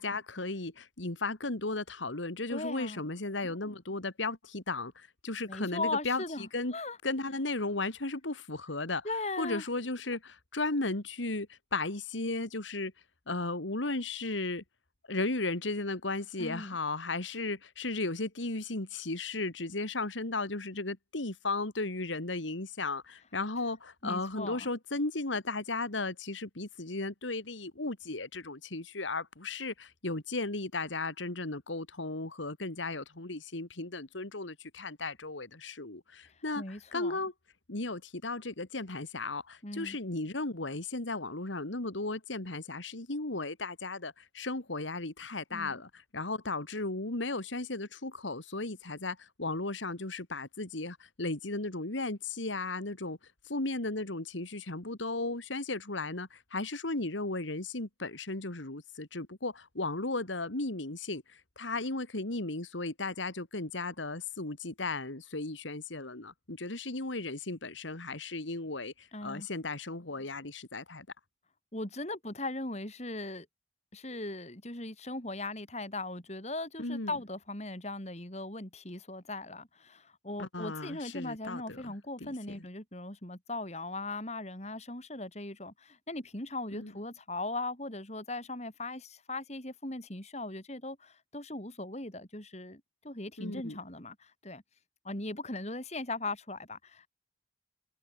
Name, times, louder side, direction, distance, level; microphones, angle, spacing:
voice 1, 0.0-6.7 7.0-9.1 9.4-12.9 13.3-14.6 15.1-37.3 37.7-53.2 53.4-71.1 76.8-77.1 80.4-81.9 82.2-82.6 86.7-86.9 93.4-93.8, left 2 dB, 85° left, 2.5 m, -35 dB
voice 2, 2.5-3.0 5.5-7.0 9.0-9.6 16.4-16.8 24.0-24.7 36.6-37.2 39.6-40.0 45.5-45.8 69.1-69.5 71.7-73.5 73.9-94.6 95.0-97.1, left 2 dB, 35° left, 3.8 m, -39 dB
head